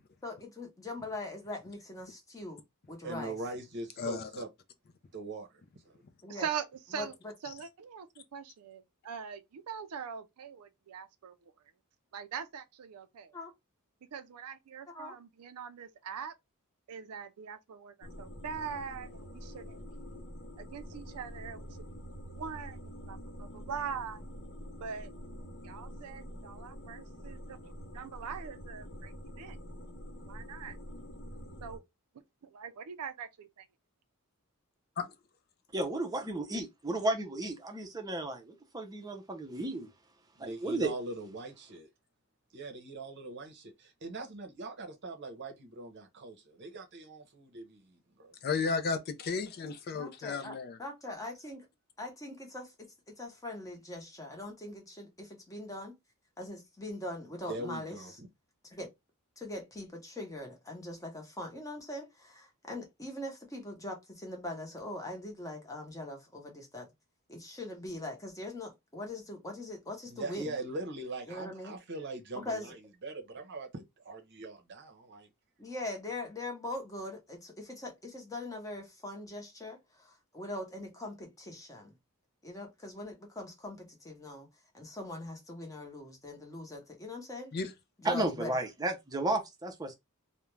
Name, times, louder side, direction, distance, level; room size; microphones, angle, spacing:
voice 1, 0.2-2.6 2.9-3.4 6.2-6.5 6.9-7.1 13.3-13.5 14.9-15.1 49.9-51.7 52.0-56.0 56.4-58.2 58.7-58.9 59.4-66.9 67.3-70.6 71.3-71.8 72.4-72.7 75.6-81.9 82.4-84.5 84.7-87.5 88.0-88.5, left 1 dB, 15° left, 0.8 m, -42 dB
voice 2, 3.0-4.5 5.1-5.6 5.9-6.0 40.4-41.8 42.5-48.3 57.5-58.3 70.1-75.3, right 2 dB, 50° right, 0.7 m, -41 dB
voice 3, 4.0-4.4 35.0-35.1 48.4-50.8 87.5-87.7, left 4 dB, 45° left, 0.4 m, -34 dB
voice 4, 6.3-7.1 7.4-11.5 12.1-13.3 14.1-16.3 16.9-19.8 20.6-21.6 22.4-22.8 23.1-24.2 24.8-25.1 25.6-29.6 30.3-30.8 31.6-31.8 32.4-33.7, right 7 dB, 85° right, 0.4 m, -42 dB
sound 1, 18.0-31.8, equal, 65° left, 0.8 m, -46 dB
voice 5, 35.7-39.9 40.4-40.9 88.0-90.0, right 1 dB, 15° right, 0.6 m, -33 dB
2.4 x 2.1 x 3.0 m
head